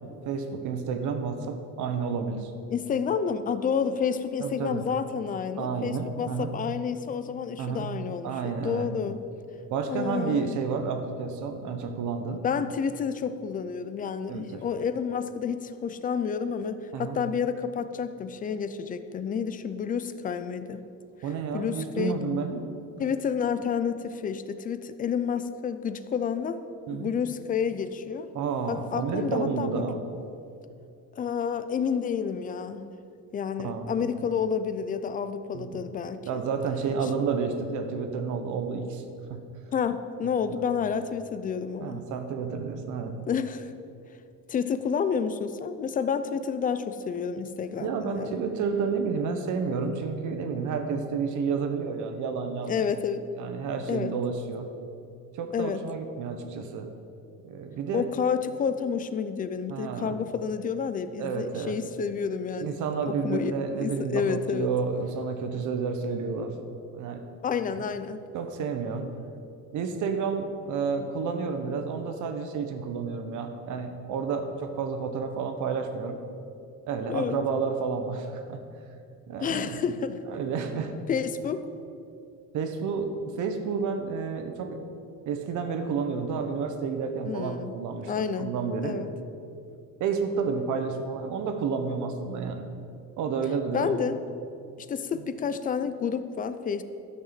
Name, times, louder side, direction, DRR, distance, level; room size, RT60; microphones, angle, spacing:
voice 1, 0.2-2.5 4.4-4.8 5.6-6.5 7.6-7.9 8.2-8.9 9.7-12.4 14.3-14.6 16.9-17.2 21.2-22.7 26.9-27.1 28.3-30.0 33.6-34.1 35.5-35.9 36.3-39.0 39.3-39.5 40.5-40.6 41.8-43.2 47.8-52.8 53.4-54.7 55.3-56.9 57.4-58.1 59.7-60.2 61.2-61.8 62.6-66.5 66.9-67.2 68.3-69.1 69.7-76.2 76.9-78.6 79.3-79.8 80.3-81.0 82.5-84.8 85.3-88.1 88.4-89.0 90.0-92.7 93.2-93.9, right 5 dB, 55° right, 7 dB, 1.1 m, -30 dB
voice 2, 2.7-9.2 9.9-10.6 12.4-20.8 21.5-22.2 23.0-26.6 26.9-28.3 28.7-29.9 31.2-32.9 33.3-36.4 39.7-42.1 43.3-43.7 44.5-48.3 52.7-53.2 53.9-54.1 55.5-55.8 57.9-62.8 63.1-64.7 67.4-68.2 77.1-77.4 79.4-80.2 81.1-81.6 87.3-87.7 88.1-88.5 88.8-89.1 93.7-94.2 94.9-96.8, left 6 dB, 25° left, 11 dB, 0.4 m, -30 dB
12.5 x 6.5 x 7.4 m, 2.6 s
cardioid pair, 175°, 35 cm